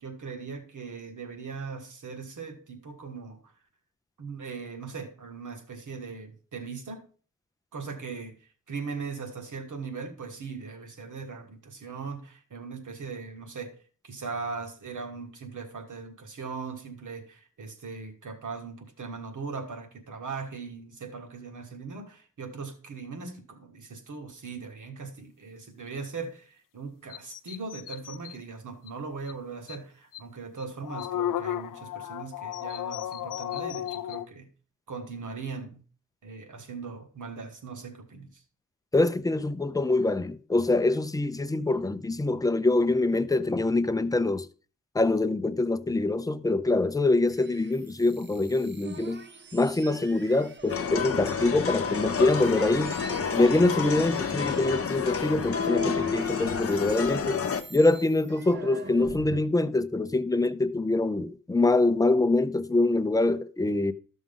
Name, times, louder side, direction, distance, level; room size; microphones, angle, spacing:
voice 1, 0.0-3.5 4.2-7.1 7.7-13.8 14.0-34.5 34.9-35.8 36.2-38.4, right 4 dB, 70° right, 1.7 m, -39 dB
sound 1, 27.1-28.4 28.9-29.0 29.3-29.4 29.7-29.8 30.1-30.2 30.6-34.3, left 11 dB, 80° left, 0.5 m, -34 dB
voice 2, 38.9-44.5 44.9-49.3 49.5-53.0 53.3-57.4 57.7-63.9, left 2 dB, 10° left, 0.4 m, -24 dB
sound 2, 47.3-55.3 55.6-59.5, right 4 dB, 35° right, 0.6 m, -45 dB
sound 3, 50.7-57.6, left 6 dB, 45° left, 0.7 m, -29 dB
13.0 x 6.3 x 3.7 m
wide cardioid pair, 140°, 32 cm